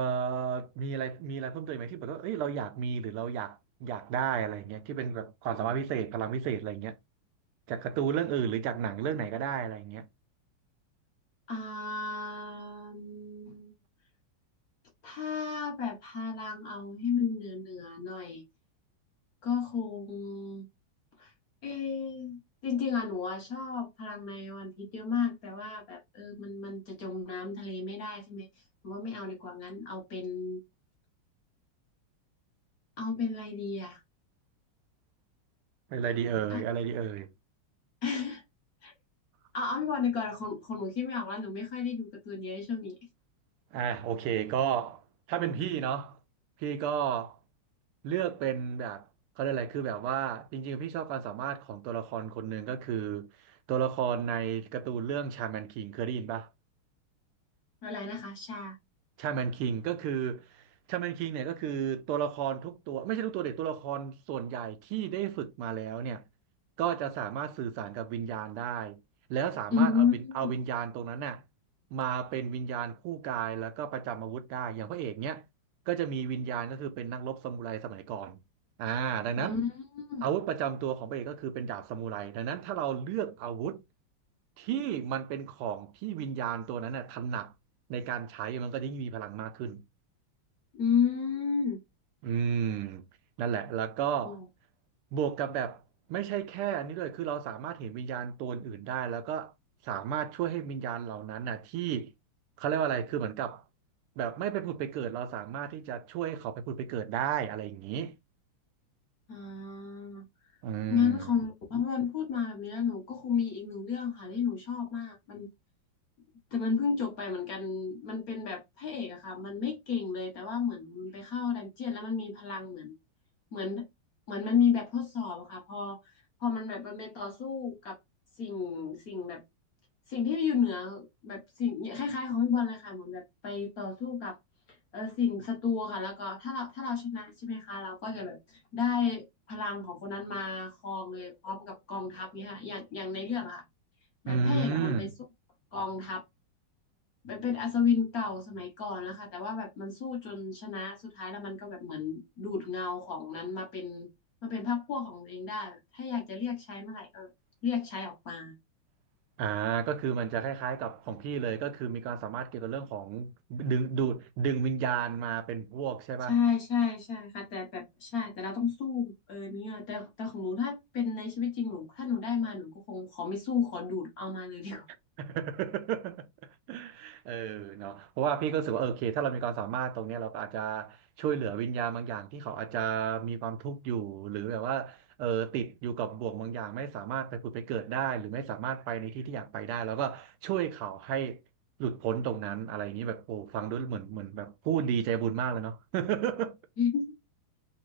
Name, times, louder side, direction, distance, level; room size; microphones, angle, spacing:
voice 1, 0.0-6.9 7.7-10.1 35.9-37.3 43.7-45.0 45.3-46.2 46.6-47.4 48.0-49.1 49.4-56.5 59.2-60.6 60.9-66.2 66.8-69.0 69.3-71.4 71.9-75.4 75.9-78.4 78.8-79.6 80.2-83.8 84.6-87.5 87.9-89.8 92.2-93.1 93.4-94.4 95.1-95.8 96.1-99.5 99.8-102.1 102.6-103.6 104.2-108.1 110.6-111.3 144.3-145.1 159.4-166.3 175.2-176.3 176.7-191.4 191.8-196.6, right 8 dB, 85° right, 1.5 m, -33 dB
voice 2, 11.5-13.7 15.0-18.4 19.4-20.7 21.2-21.3 21.6-28.5 28.8-30.6 33.0-34.0 36.5-36.6 38.0-38.4 38.8-38.9 39.5-43.0 57.8-58.8 69.7-70.5 79.4-80.3 90.8-91.8 94.2-94.4 109.3-110.2 110.9-115.5 116.5-122.9 123.5-123.9 124.3-126.0 126.4-128.0 128.4-129.4 130.1-134.4 134.9-143.6 144.2-145.1 145.7-146.2 147.2-154.1 154.4-157.3 157.6-158.5 166.3-174.9 196.8-197.1, left 6 dB, 65° left, 0.9 m, -33 dB
3.6 x 2.7 x 3.0 m
omnidirectional pair, 2.4 m